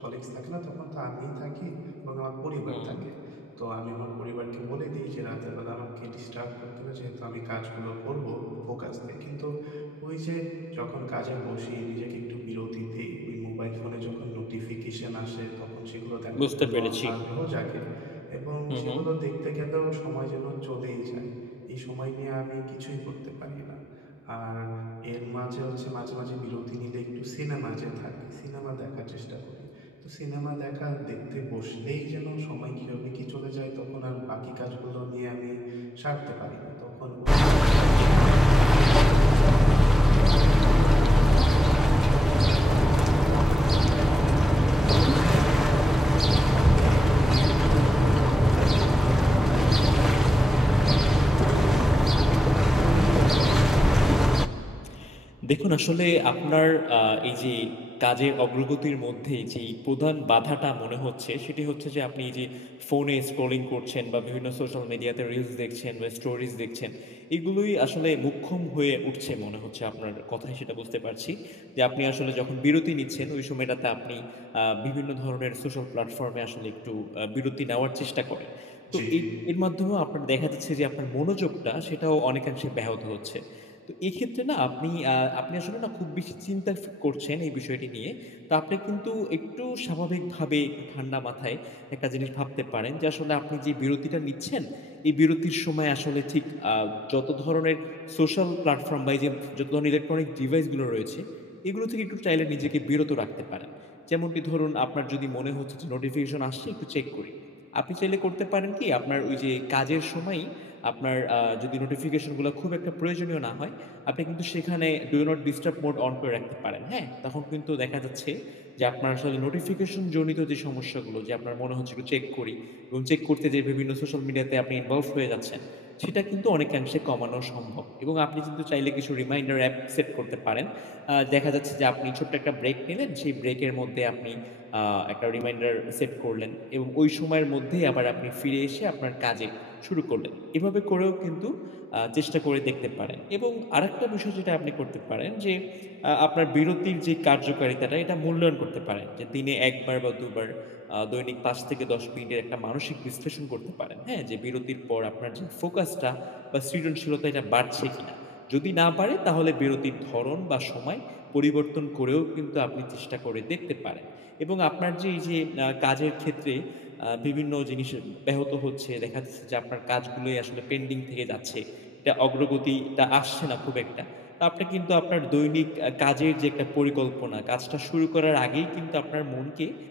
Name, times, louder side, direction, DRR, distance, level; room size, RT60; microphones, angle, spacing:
voice 1, 0.0-1.7 2.0-3.2 3.6-6.5 6.8-8.4 8.7-10.5 10.7-21.3 21.7-23.8 24.2-24.7 25.0-52.4 52.7-54.2 78.9-79.1, right 1 dB, 85° right, 0 dB, 4.8 m, -35 dB
voice 2, 2.7-3.0 16.4-17.1 18.7-19.0 37.9-38.1 41.2-41.4 54.9-57.7 58.0-74.2 74.5-83.4 84.0-91.6 92.0-94.7 95.0-97.8 98.1-101.3 101.6-103.6 104.1-107.3 107.7-113.7 114.1-118.4 118.8-122.6 122.9-125.5 126.0-134.4 134.7-139.5 139.8-141.6 141.9-145.6 146.0-150.5 150.9-156.2 156.5-158.2 158.5-161.0 161.3-164.0 164.4-166.6 167.0-169.2 169.5-171.6 172.0-174.1 174.4-179.7, left 2 dB, 30° left, 8 dB, 0.8 m, -27 dB
sound 1, 37.3-54.5, equal, ahead, 0.5 m, -20 dB
29.5 x 17.5 x 6.8 m, 2.9 s
head